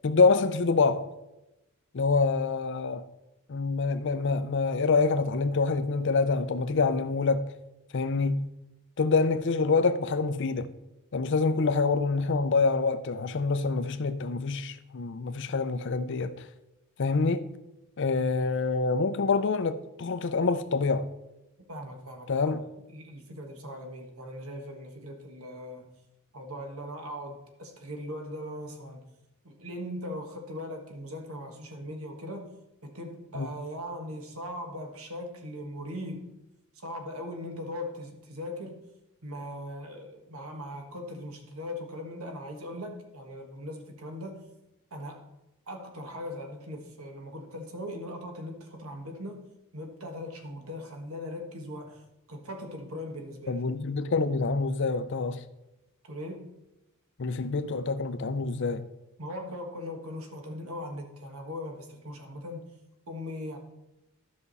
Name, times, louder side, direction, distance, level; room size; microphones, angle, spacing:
voice 1, 0.0-1.1 1.9-3.1 3.5-7.5 7.9-8.5 9.0-10.7 11.1-16.4 17.0-17.5 18.0-21.1 22.3-22.6 33.3-33.5 53.5-55.4 57.2-58.9, left 4 dB, 60° left, 0.5 m, -26 dB
voice 2, 21.7-22.5 22.9-25.8 26.3-29.0 29.4-32.5 32.8-36.2 36.7-38.8 39.2-44.4 44.9-45.2 45.7-49.4 49.7-53.6 56.1-56.4 59.2-62.7 63.1-63.6, left 1 dB, 85° right, 1.5 m, -39 dB
13.5 x 5.9 x 4.1 m
head